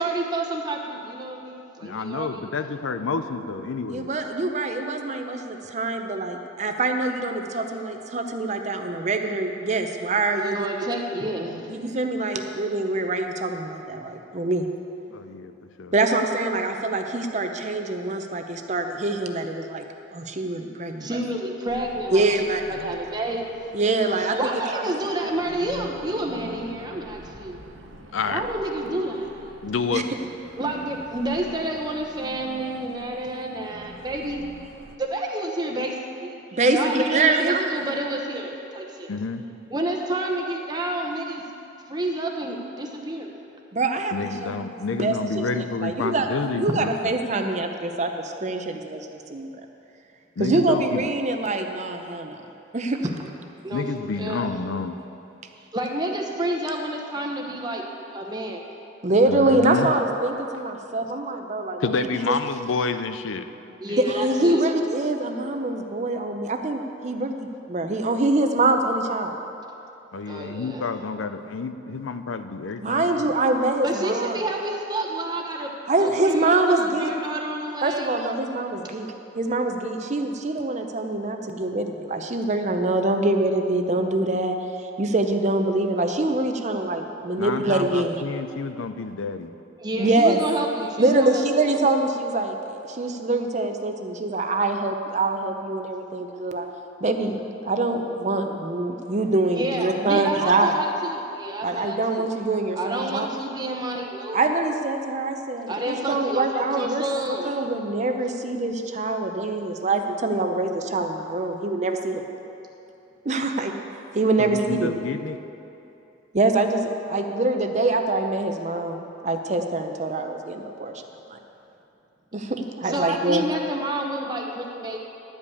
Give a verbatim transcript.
already felt some type of, you know. Like, I know, but that's just her emotions though. Anyway. It was, you're right. It was my emotions at the time, but like, if I know you don't even talk to me like talk to me like that on a regular, yes. Why are you going to check? Yeah. You feel me? Like, it ain't weird. Why are you talking to me like that? Like, on me. Oh yeah, for sure. But that's what I'm saying. Like, I feel like he started changing once, like, it started to hit him that it was like, oh, she really pregnant. She really pregnant. Yeah, like, like, like having a baby. Yeah, like I think. Why niggas do that, Murder? You, you a man in here? I'm asking you. All right. Why do niggas do that? Do what? Like, they say they want a family, nah, nah, nah. Baby, the baby was here, basically. Basically, yeah. But it was here, type shit. Mm-hmm. When it's time to get down, niggas freeze up and disappear. Bro, I have niggas don't, niggas don't be ready for like, responsibility. You gotta FaceTime me after this so I can screenshot these messages to you, bro. Because you're gonna be reading it like, nah, hell no. Niggas be on, no. Like, niggas freeze up when it's time to be like a man. Literally, and that's what I was thinking to myself. I'm like, bro, like. Because they be mama's boys and shit. Yeah, he really is a mama's boy on me. I think he really, bro, he, oh, he his mom's only child. Oh, yeah, he probably don't got to, his mama probably do everything. Mind you, I met his But she mom. Should be happy as fuck. Well, I gotta. His mom was geek. First of all, no, his mom was geek. His mom was geek. She, she the one that told me not to get rid of it. Like, she was very like, no, don't get rid of it. Don't do that. You said you don't believe it. Like, she was really trying to, like, manipulate it. She, she was going to be the daddy. Yeah, yes. She was going to help you. She literally, she literally told me, she was like, she was literally said to me, she was like, I help you, I'll help you and everything. Because like, baby, I don't want you doing yeah. your son's job. Yeah, like, I don't want you doing your son's job. I don't want you being money. I literally said to her, I said, I didn't tell me work out. Your son would never see this child a day in his life. You tell me I would raise this child in the room. He would never see it. Like, he would never see it. Yes, I just, like, literally the day after I met his mom, I texted her and told her I was getting an abortion. Like, I so like, you met the mom who, like, really made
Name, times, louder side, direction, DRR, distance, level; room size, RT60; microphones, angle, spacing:
voice 1, 0.0-2.5 10.4-12.0 15.1-15.2 21.0-23.5 24.4-27.6 28.2-29.3 30.6-34.4 35.0-36.4 36.7-39.1 39.7-41.4 41.9-43.3 53.6-53.9 54.2-54.5 55.6-57.8 58.1-58.6 63.8-64.6 70.2-70.9 73.8-75.7 76.0-78.2 89.8-91.8 99.6-102.2 102.8-104.4 105.7-107.6 122.8-125.0, right 1 dB, 20° right, 0 dB, 1.0 m, -29 dB
voice 2, 1.8-4.1 15.1-15.5 15.8-15.9 22.8-22.9 28.1-28.4 29.6-30.1 39.1-39.4 44.1-47.1 50.4-51.1 53.7-55.0 59.3-59.9 61.8-63.5 70.1-73.3 87.4-89.5 114.4-115.4, left 4 dB, 85° left, 10 dB, 0.5 m, -29 dB
voice 3, 3.9-10.7 11.7-14.7 15.9-19.8 20.1-21.1 22.1-22.6 23.7-24.4 24.7-24.8 29.9-30.0 36.5-37.7 43.7-44.6 44.9-49.5 50.4-52.4 52.7-53.0 59.0-62.4 64.0-69.3 72.8-74.4 75.9-77.1 77.8-88.2 90.0-90.4 91.0-96.7 97.0-100.8 101.6-103.3 104.3-107.0 107.4-112.2 113.2-113.7 114.1-114.9 116.3-121.4 122.3-123.4, right 2 dB, 35° right, 5 dB, 0.6 m, -24 dB
sound 1, 21.6-35.0, right 1 dB, 85° right, 0.8 m, -46 dB
11.5 x 5.4 x 8.4 m, 2.8 s
head